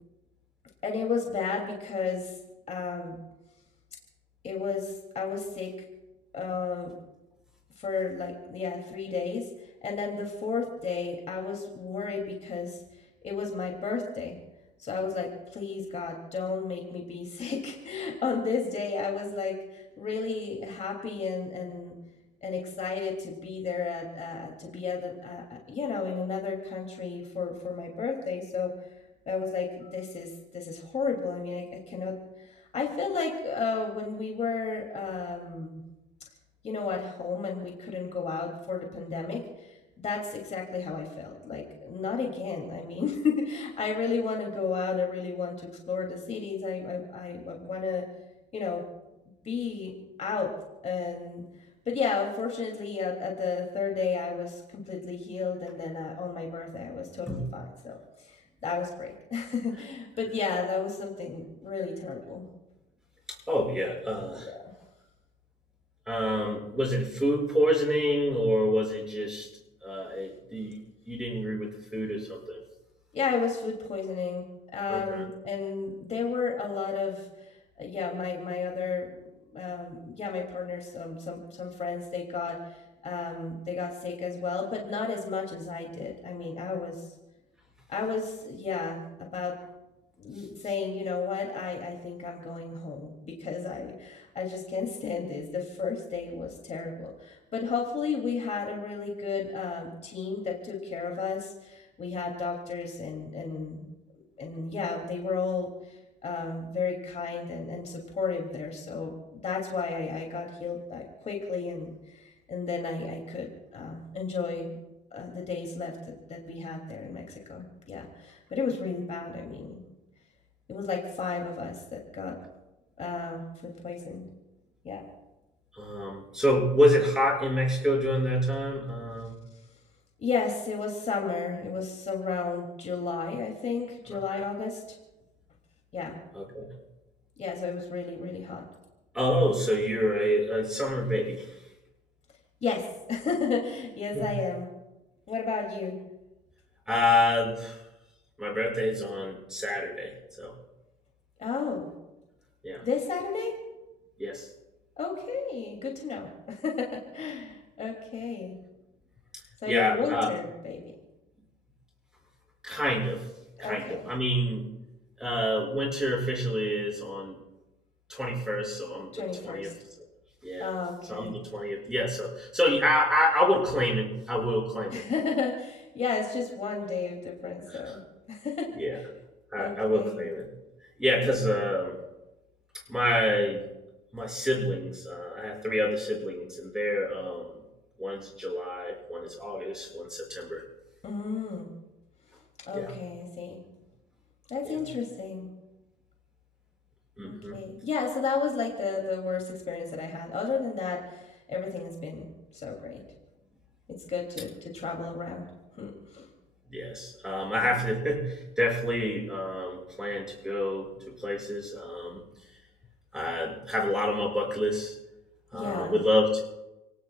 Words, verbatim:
and it was bad because um, it was I was sick uh, for like yeah three days, and then the fourth day I was worried because it was my birthday. So I was like, please God, don't make me be sick on this day. I was like really happy and and and excited to be there at uh, to be at the, uh, you know in another country for for my birthday. So I was like, this is this is horrible. I mean, I, I cannot. I feel like uh, when we were um, you know at home and we couldn't go out for the pandemic, that's exactly how I felt. Like, not again. I mean, I really want to go out. I really want to explore the cities. I I, I want to, you know, be out. And but yeah, unfortunately, at, at the third day, I was completely healed, and then uh, on my birthday, I was totally fine. So that was great. But yeah, that was something really terrible. Oh yeah. Uh, um, was it food poisoning or was it just uh, it, you, you didn't agree with the food or something? Yeah, it was food poisoning. Okay. Um, and there were a lot of, uh, yeah, my my other, um, yeah, my partners, um, some some friends, they got, um, they got sick as well, but not as much as I did. I mean, I was, I was, yeah, about saying, you know what, I I think I'm going home because I I just can't stand this. The first day was terrible, but hopefully we had a really good um, team that took care of us. We had doctors and and and yeah, they were all um, very kind and, and supportive there. So that's why I, I got healed like quickly, and and then I, I could um, enjoy uh, the days left that, that we had there in Mexico. Yeah, but it was really bad. I mean, it was like five of us that got uh, food poisoned. Yeah. Um, so was it hot in Mexico during that time? Um, Yes, it was summer. It was around July, I think. July, August. Yeah. okay. Yeah, so it was really, really hot. Oh, so you're a, a summer baby. Yes. Yes, I am. What about you? Uh, my birthday is on Saturday, so Oh, yeah. this Saturday? Yes. Okay, good to know. Okay. So you're Yeah. a Uh, winter baby. Kind of, kind of. I Okay. mean, uh, winter officially is on twenty-first, so I'm the twenty-first. twentieth. Yeah, so I'm Okay. the twentieth. Yeah, so so yeah, I, I I would claim it. I will claim it. Yeah, it's just one day of difference, so. Yeah, I, I will Okay. claim it. Yeah, because uh, my my siblings, uh, I have three other siblings, and they're um, one's July, one is August, one's September. Mm. Yeah, Okay, I see. That's yeah. interesting. Okay. hmm Yeah, so that was like the the worst experience that I had. Other than that, everything has been so great. It's good to to travel around. Hmm. Yes, um, I have to definitely um, plan to go to places. Um, I have a lot on my bucket list. Uh, Yeah. would love to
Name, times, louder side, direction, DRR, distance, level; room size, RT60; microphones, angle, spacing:
voice 1, 0.8-2.4 2.7-3.2 4.4-5.7 6.3-7.0 7.8-14.4 14.8-22.0 22.4-28.7 29.3-35.8 36.6-48.0 48.5-48.8 49.4-50.5 50.8-51.5 51.8-62.5 64.3-64.5 73.1-74.4 74.7-79.1 79.5-87.1 87.9-89.5 90.2-103.8 104.4-114.8 115.1-116.0 116.3-119.8 120.7-122.4 123.0-124.2 124.8-125.0 130.2-135.0 135.9-136.2 137.4-138.6 142.6-144.7 145.3-145.9 151.4-151.9 152.8-153.6 155.0-158.5 159.6-160.8 163.6-164.1 169.1-169.7 170.6-171.4 174.9-178.0 178.3-179.1 179.6-180.3 181.2-181.3 191.0-191.7 192.6-193.6 194.5-195.5 197.2-203.0 203.9-205.4 205.8-206.3 207.6-207.8 215.5-215.9, left 5 dB, 40° left, 0 dB, 3.2 m, -33 dB
voice 2, 63.5-64.5 66.1-69.5 69.8-70.8 71.1-72.6 74.9-75.2 125.7-129.4 134.1-134.4 136.3-136.7 139.1-141.6 144.1-144.3 146.9-147.8 148.4-150.5 152.6-152.8 154.2-154.5 159.7-160.3 162.6-163.3 163.6-164.6 165.2-167.4 168.1-169.7 170.4-170.7 171.1-175.0 177.7-178.0 178.8-179.0 179.5-180.5 181.0-182.0 182.9-183.6 184.1-187.6 188.0-190.6 192.7-192.9 194.7-194.8 197.2-197.6 206.7-212.2 213.1-215.0 215.5-216.4, left 1 dB, 5° right, -2 dB, 7.0 m, -28 dB
30.0 x 18.5 x 2.5 m, 1.0 s
cardioid pair, 110°, 17 cm